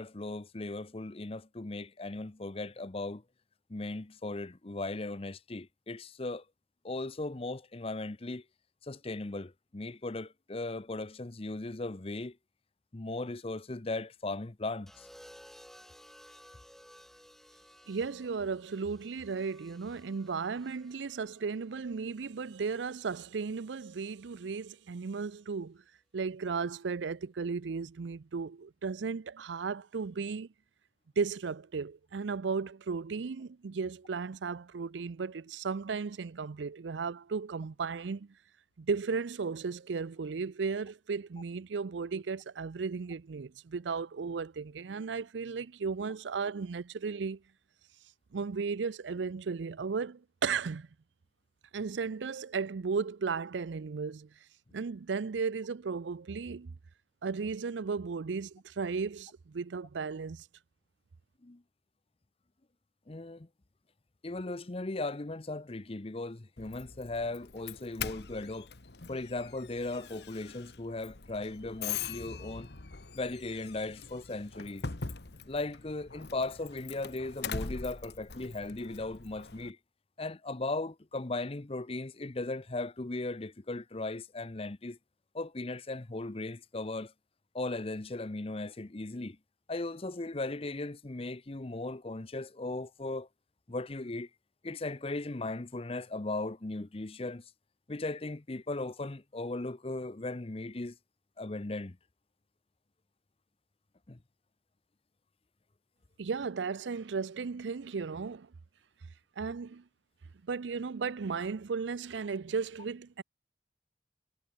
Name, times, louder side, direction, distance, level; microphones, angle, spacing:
voice 1, 0.0-3.2 3.7-6.4 6.8-8.4 8.8-12.4 12.9-15.1 61.4-61.6 63.1-63.5 64.2-68.7 69.1-72.7 73.1-74.9 75.5-79.8 80.2-85.0 85.3-87.1 87.5-89.4 89.7-93.3 93.7-94.3 94.6-97.4 97.9-101.0 101.4-102.0 104.1-104.2, left 2 dB, 35° left, 0.8 m, -37 dB
sound 1, 14.9-23.0 24.2-24.6, equal, ahead, 4.9 m, -57 dB
voice 2, 17.9-25.8 26.1-30.5 31.2-38.3 38.8-47.4 48.3-50.9 51.7-54.3 54.7-56.7 57.2-60.5 106.2-108.5 109.4-109.8 110.5-113.2, right 5 dB, 90° right, 0.5 m, -35 dB
Doorbell, 66.6-79.7, left 5 dB, 65° left, 1.5 m, -43 dB
head